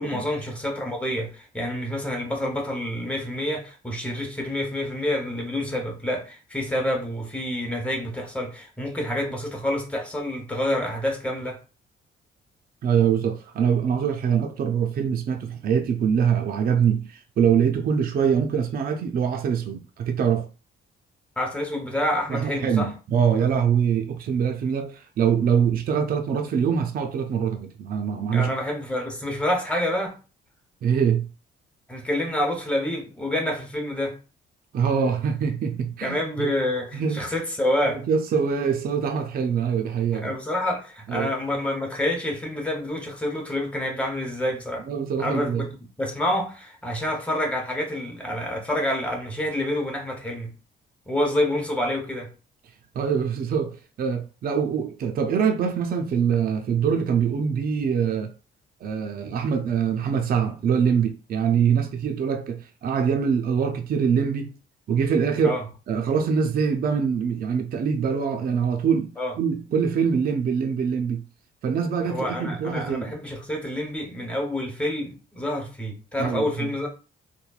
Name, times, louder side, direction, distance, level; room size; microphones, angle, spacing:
voice 1, 0.0-11.6 21.4-22.9 28.3-30.2 31.9-34.2 36.0-38.0 40.1-44.9 45.2-50.5 51.1-52.3 65.4-65.6 69.2-69.4 72.1-76.9, left 1 dB, 5° left, 1.0 m, -28 dB
voice 2, 12.8-20.5 22.3-28.5 30.8-31.3 34.7-36.5 36.9-37.2 37.9-40.3 41.1-41.3 44.9-45.7 53.0-58.3 58.8-64.5 64.9-65.6 65.9-71.2 71.6-73.1 76.2-76.7, right 7 dB, 50° right, 0.4 m, -24 dB
3.1 x 2.1 x 2.3 m
cardioid pair, 90°, 20 cm